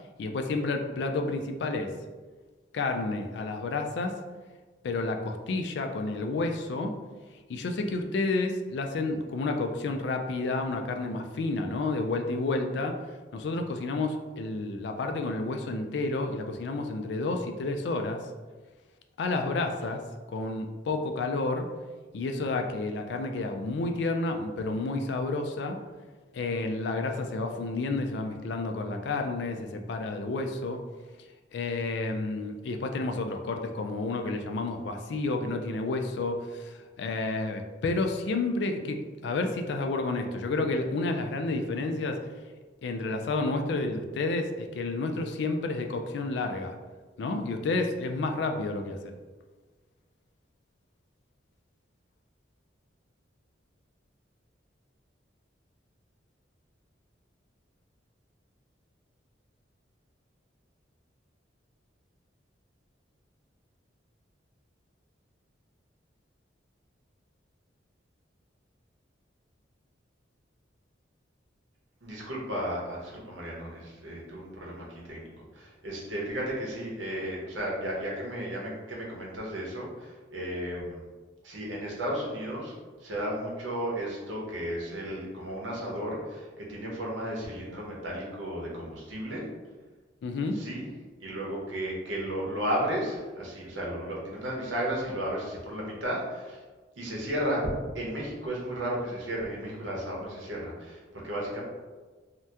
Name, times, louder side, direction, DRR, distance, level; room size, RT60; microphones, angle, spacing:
voice 1, 0.2-1.9 2.7-4.2 4.8-7.0 7.5-13.0 13.3-18.3 19.2-20.0 20.3-21.7 22.1-25.8 26.3-30.8 31.5-42.2 42.8-46.8 47.2-49.2 90.2-90.6, left 3 dB, 65° left, 5 dB, 0.3 m, -30 dB
voice 2, 72.0-81.0 81.4-82.7 83.0-89.5 90.5-90.9 91.2-96.6 97.0-101.6, equal, 80° right, -3 dB, 0.9 m, -34 dB
2.8 x 2.2 x 3.4 m, 1.3 s
head